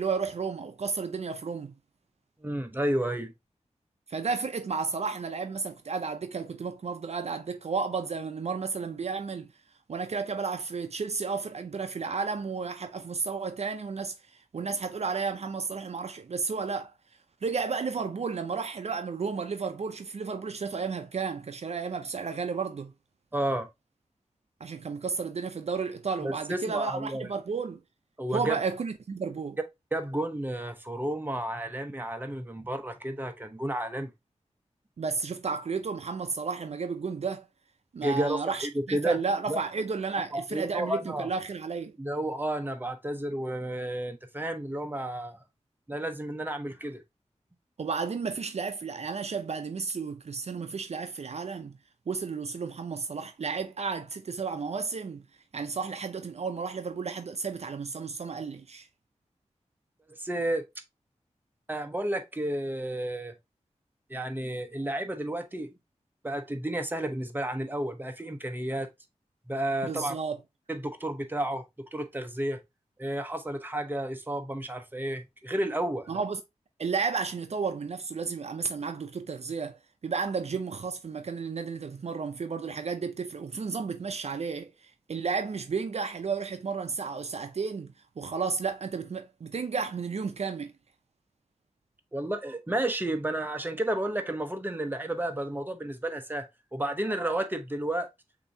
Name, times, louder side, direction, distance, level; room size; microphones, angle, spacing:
voice 1, 0.0-1.7 4.1-9.5 9.9-16.9 17.4-22.9 24.6-27.8 28.3-29.6 35.0-37.5 37.9-41.9 47.8-51.8 52.1-55.2 55.5-58.9 69.8-70.4 76.1-76.4 76.8-79.8 80.0-87.9 88.2-90.7, right 5 dB, 60° right, 0.4 m, -32 dB
voice 2, 2.4-3.3 23.3-23.7 26.2-27.3 28.2-28.6 29.9-34.1 38.0-39.2 39.5-39.6 40.3-41.3 42.0-45.4 45.9-47.0 60.1-60.7 61.7-63.3 64.1-65.7 66.2-68.9 69.5-70.2 70.7-71.6 71.9-72.6 73.0-76.2 92.1-96.5 96.7-98.1, right 1 dB, 15° right, 0.8 m, -31 dB
6.7 x 2.7 x 2.7 m
wide cardioid pair, 75°, 12 cm